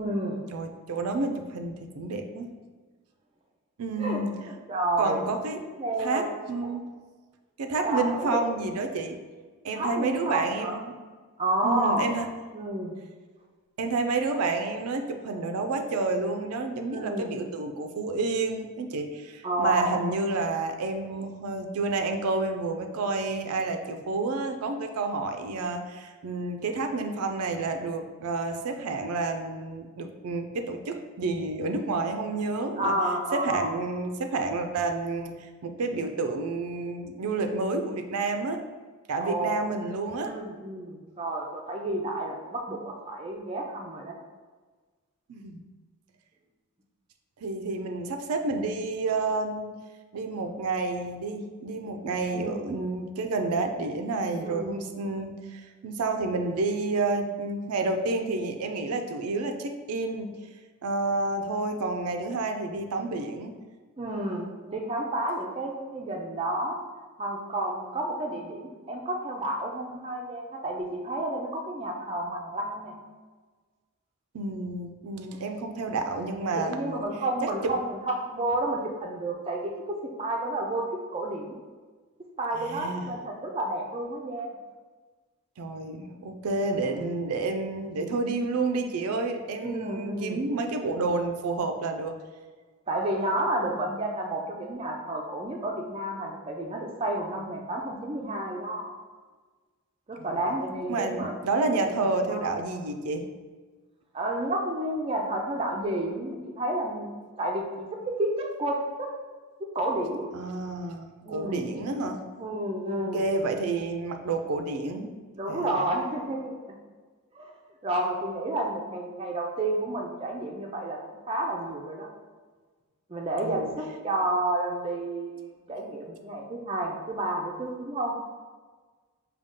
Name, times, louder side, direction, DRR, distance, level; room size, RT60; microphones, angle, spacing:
voice 1, 0.0-0.4 4.0-4.2 4.7-5.2 5.8-6.3 6.6-6.7 7.8-8.4 9.7-10.8 11.4-12.0 12.5-12.9 16.9-17.4 19.4-20.0 32.8-33.7 39.2-39.7 40.2-44.2 52.3-52.6 54.4-54.8 64.0-66.8 67.2-72.9 76.6-80.8 81.1-81.6 82.4-84.6 86.8-87.1 89.6-90.4 92.9-98.9 100.1-101.4 102.3-102.4 104.1-107.1 107.4-109.1 109.6-110.3 111.2-111.7 112.4-113.2 115.3-116.8 117.3-117.5 117.8-121.0 121.3-122.1 123.1-128.2, right 1 dB, 25° right, 0 dB, 0.4 m, -30 dB
voice 2, 0.5-2.5 3.8-4.3 5.0-5.6 6.0-6.9 7.6-9.2 9.6-10.8 11.6-12.3 13.8-32.9 33.3-38.6 39.1-40.3 45.3-45.6 47.4-49.7 50.1-60.3 60.8-63.5 74.3-77.0 77.4-77.7 82.6-83.0 85.6-92.1 100.2-100.5 100.9-103.2 110.3-112.2 113.1-115.1 115.5-115.8 123.4-123.7, right 3 dB, 85° right, 5 dB, 0.4 m, -30 dB
5.2 x 2.3 x 3.6 m, 1.4 s
head